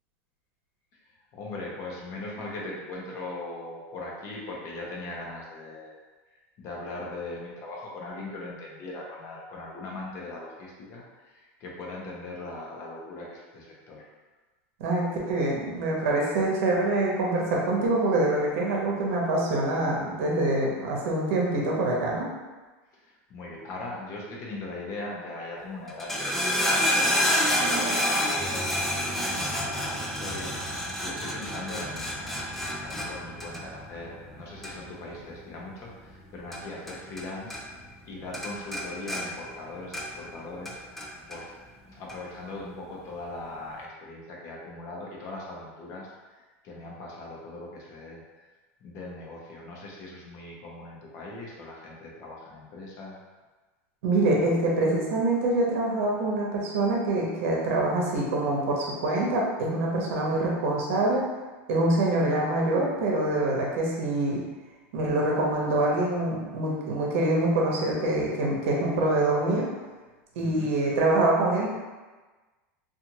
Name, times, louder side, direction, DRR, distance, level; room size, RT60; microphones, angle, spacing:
voice 1, 1.3-6.0 6.6-14.1 22.9-28.7 29.2-37.6 38.1-41.0 41.3-41.5 41.9-48.5 48.8-53.2 70.4-70.7, left 2 dB, 45° left, -3 dB, 0.8 m, -40 dB
voice 2, 14.8-22.3 54.0-61.3 61.7-64.4 64.9-69.7 70.4-71.7, right 2 dB, 75° right, -3 dB, 0.8 m, -25 dB
sound 1, 25.9-37.2 37.5-38.1 38.3-40.3 40.6-41.4 42.1-42.2, equal, 5° left, 0.3 m, -29 dB
2.5 x 2.5 x 2.9 m, 1.2 s
supercardioid pair, 135°, 7 cm